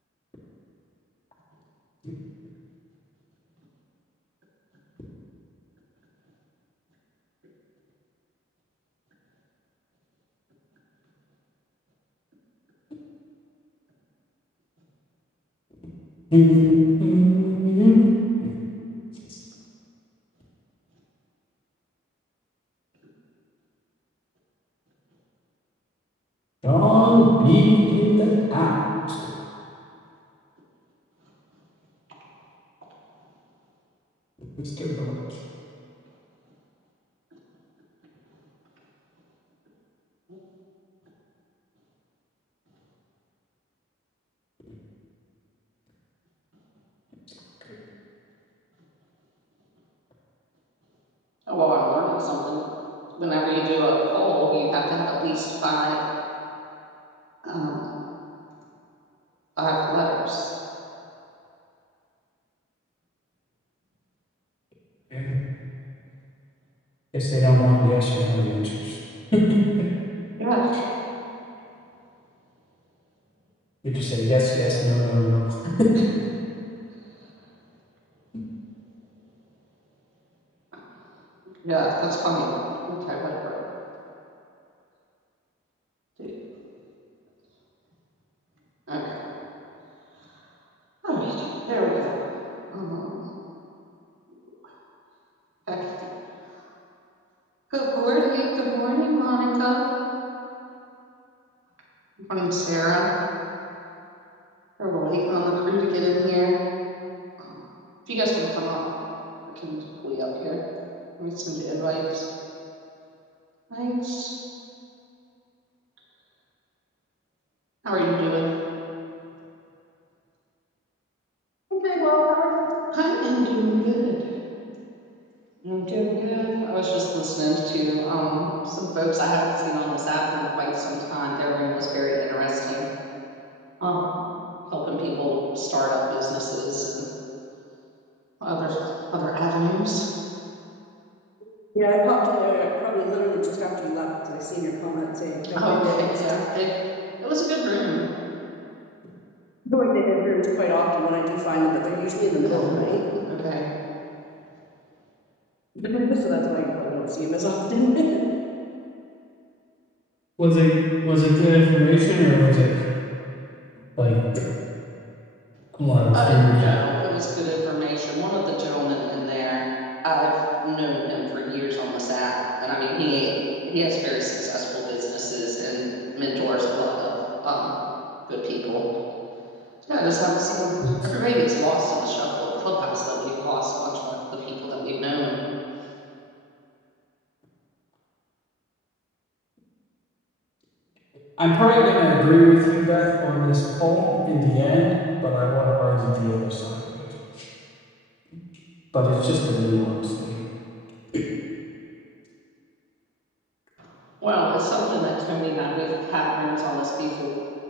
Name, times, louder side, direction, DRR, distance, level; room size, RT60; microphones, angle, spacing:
voice 1, 16.3-16.7 17.0-18.1 18.4-18.5 26.6-28.7 29.1-29.2 34.6-35.4 65.1-65.4 67.1-69.0 69.3-69.9 73.8-75.9 160.4-160.7 161.0-162.8 164.0-164.4 165.7-166.7 180.8-181.0 191.4-195.0 195.2-197.5 198.9-200.4 201.1-201.2, left 1 dB, 25° left, -6 dB, 1.9 m, -19 dB
voice 2, 51.5-52.6 53.1-56.0 57.4-57.8 59.6-60.5 70.4-70.7 81.6-82.5 82.9-83.5 86.2-86.3 88.9-89.2 91.0-92.3 92.7-93.2 95.7-95.9 97.7-99.9 102.3-103.1 104.8-106.6 107.4-107.6 108.1-109.0 109.6-110.6 111.2-112.2 113.7-114.3 117.8-118.5 122.9-124.4 125.6-132.8 133.8-134.2 134.7-137.0 138.4-138.8 139.1-140.2 145.5-146.7 147.2-148.0 152.5-152.8 153.3-153.6 166.1-169.6 170.0-170.3 170.6-173.3 173.7-177.1 177.4-177.7 178.3-178.8 179.9-185.4 203.8-203.9 204.2-207.3, right 1 dB, 75° right, -5 dB, 2.2 m, -24 dB
voice 3, 121.7-122.7 141.7-146.0 149.6-153.0 155.7-158.2, left 1 dB, 55° left, -4 dB, 1.7 m, -23 dB
14.0 x 8.5 x 3.0 m, 2.6 s
head